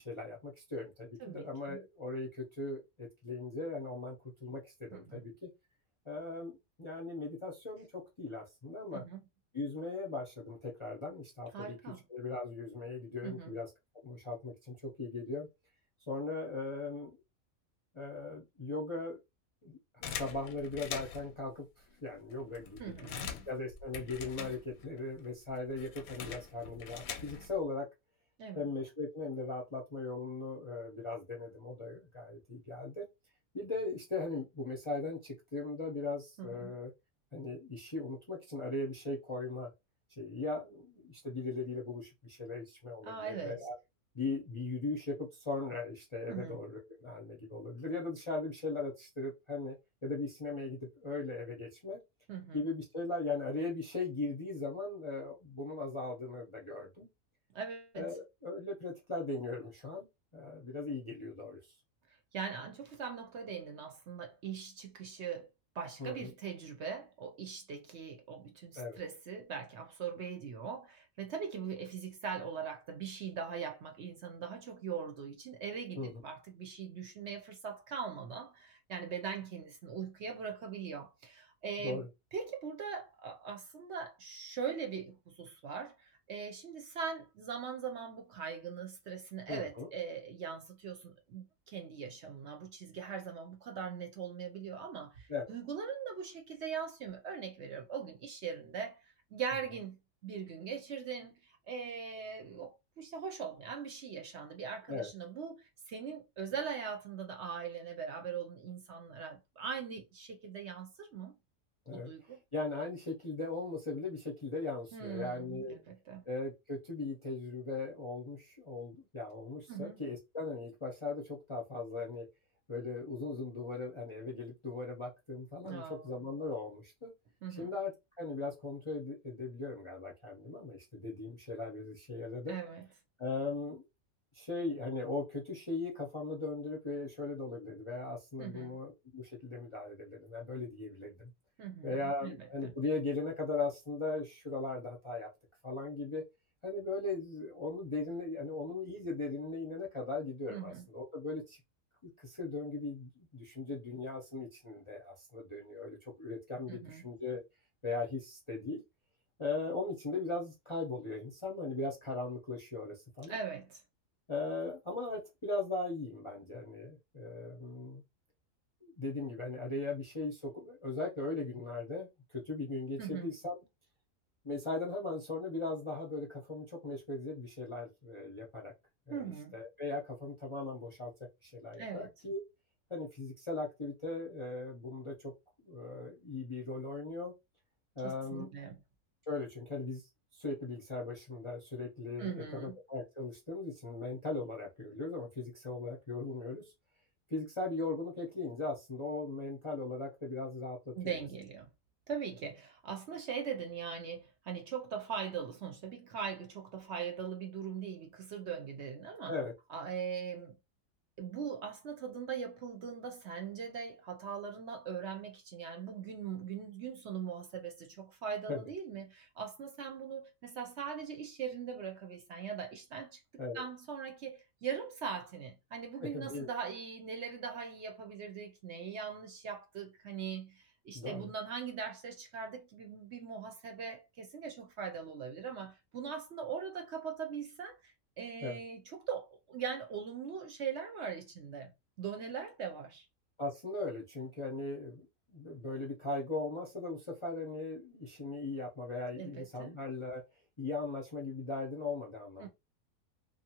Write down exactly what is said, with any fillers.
şeyler yapmak istiyorum tabii, tabii ki de. Ki. Ama orayı kötü etkileyince yani ondan kurtulmak istedim hı hı. tabii ki. Ee, yani meditasyon çok değil aslında ama hı hı. yüzmeye başladım tekrardan. İşte haftada iki üç kere biraz yüzmeye gidiyorum hı hı. ki biraz boşaltmak için çok iyi geliyor. Sonra e, e, yoga sabahları biraz erken kalkıp yani yoga gibi biraz esneme, gerilme hareketleri vesaire yapıp hani biraz kendimi rahat, fiziksel olarak evet. hem meşgul etme hem de rahatlatma yolunu e, biraz denedim. O da gayet iyi geldi. Bir de işte hani bu mesaiden çıktığımda biraz hı hı. e, hani işi unutmak için araya bir şey koyma şeyi. Ya işte birileriyle buluşup bir şeyler içme olabilir. Aa, evet. Veya bir, bir yürüyüş yapıp sonra işte eve hı hı. doğru yönelme gibi olabilir. Ya da dışarıda bir şeyler atıştırıp hani ya da bir sinemaya gidip öyle eve geçme hı hı. gibi bir şeyler. Yani araya bir şey girdiği zaman e, bunun azaldığını da gördüm. Evet. E, öyle pratikler deniyorum şu an. E, biraz iyi geliyor doğrusu. Yani çok güzel bir noktaya değindin aslında. İş çıkışı başka Hı-hı. bir tecrübe. O işteki o bütün stresi evet. belki absorbe ediyor. Ve tabii ki bu fiziksel olarak da bir şey daha yapmak insanı daha çok yorduğu için eve gidip Hı-hı. artık bir şey düşünmeye fırsat kalmadan yani beden kendisini uykuya bırakabiliyor. Ee, peki burada aslında şöyle bir husus var. Ee, şimdi sen zaman zaman bu kaygını, stresini evet e, yansıtıyorsun kendi yaşamına. Bu çizgi her zaman bu kadar net olmayabiliyor ama evet. duyguların da bu şekilde yansıyor mu? Örnek veriyorum, o gün iş yerinde gergin bir gün geçirdin. Ee, işte hoş olmayan bir şey yaşandı bir arkadaşına. Evet. Bu senin özel hayatında da ailene, beraber olduğun insanlara aynı şekilde yansır mı? Evet. Yani aynı şekilde olmasa bile bir şekilde yansıyor. Hmm, yani e, kötü bir tecrübe olmuş ol, ya olmuşsa hı-hı. ki eskiden hani ilk başlarda çok daha fazla hani böyle uzun uzun duvara hani eve gelip duvara baktığım falan Aa. çok zamanlar olmuştu. Hı-hı. Şimdi artık hani biraz kontrol ede- edebiliyorum galiba kendimi ama işte dediğim şeyler biraz işe yaradı. Evet. Ee, şey hani o kötü şeyi kafamda döndürüp ve şöyle de olabilirdi veya aslında Hı-hı. bunu bu şekilde müdahale edebilirdim. Yani böyle diyebilirdim. Hı-hı. Veya Elbette. hani buraya gelene kadar aslında şuralarda hata yaptık falan gibi hani böyle onu derine yani onun iyice derinine inene kadar gidiyorum Hı-hı. aslında. O da böyle kısır döngü bir düşünce dünyasının içinde aslında dönüyor. Öyle çok üretken bir Hı-hı. düşünce veya his de değil. Ee, onun içinde biraz kayboluyor insan. Hani biraz karanlıklaşıyor orası falan. Evet. Ee, ama artık biraz daha iyiyim bence hani. E, dediğim gibi hani araya bir şey sokup özellikle öyle günlerde kötü bir gün geçirdiysem mesaiden hemen sonra biraz daha böyle kafamı çok meşgul edecek bir şeyler e, yaparak e, işte veya kafamı tamamen boşaltacak bir şeyler yaparak evet. ki hani fiziksel aktivite e, bunda çok e, iyi bir rol oynuyor. Kesinlikle. E, şöyle çünkü hani biz sürekli bilgisayar başında sürekli ekonomik olarak çalıştığımız için mental olarak yoruluyoruz ama fiziksel olarak yorulmuyoruz. Fiziksel bir yorgunluk ekleyince aslında o mental olarak da biraz rahatlatıyor. Dengeliyor. Tabii ki. Aslında şey dedin yani hani çok da faydalı sonuçta bir kaygı çok da faydalı bir durum değil bir kısır döngü dedin ama evet. e, bu aslında tadında yapıldığında sence de hatalarından öğrenmek için yani bu gün gün gün sonu muhasebesi çok faydalı Tabii. değil mi? Aslında sen bunu mesela sadece iş yerinde bırakabilsen ya da işten çıktıktan evet. sonraki yarım saatini hani bugün nasıl daha iyi, neleri daha iyi yapabilirdik, neyi yanlış yaptık, hani işte Doğru. bundan hangi dersleri çıkardık gibi bir muhasebe kesinlikle çok faydalı olabilir ama bunu aslında orada kapatabilsen Ee, evet. çok da yani olumlu şeyler var içinde. Doneler de var. Aslında öyle çünkü hani böyle bir kaygı olmazsa da bu sefer hani işini iyi yapma veya Elbette. insanlarla iyi anlaşma gibi bir derdin olmadığı anlamı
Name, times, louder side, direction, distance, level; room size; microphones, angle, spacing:
voice 1, 0.0-5.5 6.0-9.0 9.5-11.8 12.1-13.7 14.0-15.5 16.1-17.2 17.9-19.2 19.6-21.7 22.0-27.9 28.5-33.1 33.5-36.9 37.3-39.7 40.2-43.7 44.1-49.8 50.0-52.0 52.5-57.1 57.9-60.1 60.3-61.7 66.0-66.3 68.8-69.0 76.0-76.1 81.8-82.1 89.5-89.9 95.3-95.5 104.9-105.1 111.9-115.8 116.3-122.3 122.7-127.1 127.5-132.5 133.2-133.8 134.3-141.3 141.8-145.3 145.6-146.2 146.6-151.6 152.0-157.4 157.8-158.8 159.4-163.4 164.3-168.0 168.8-173.6 174.4-178.7 179.1-181.1 181.4-182.4 182.9-185.3 185.6-187.3 188.0-188.5 189.3-196.7 197.3-201.2 209.3-209.5 218.5-218.7 223.4-223.6 226.0-226.5 230.9-231.3 238.4-238.6 243.4-250.2 250.6-252.5, left 3 dB, 35° left, 0.5 m, -39 dB
voice 2, 1.2-1.8 4.9-5.3 8.9-9.2 11.5-12.0 13.2-13.6 22.8-23.4 28.4-28.7 36.4-36.7 43.0-43.7 46.3-46.6 52.3-52.6 57.5-58.1 62.3-65.5 65.7-82.0 82.3-111.4 111.9-112.4 114.9-116.2 119.7-120.0 125.6-126.3 127.4-127.7 132.5-132.8 138.4-138.7 141.6-142.7 150.5-150.8 156.7-157.1 163.3-163.8 173.0-173.3 179.1-179.6 181.8-182.1 188.0-188.8 192.2-192.8 201.0-201.7 202.1-209.3 209.7-210.6 211.2-223.2 223.5-238.8 239.1-241.7 242.0-243.1 249.1-249.8 252.4-252.5, right 7 dB, 60° right, 0.8 m, -41 dB
sound 1, 20.0-21.4 22.0-22.1 22.3-25.0 25.2-27.6, left 7 dB, 90° left, 1.0 m, -43 dB
2.7 x 2.4 x 2.8 m
omnidirectional pair, 1.5 m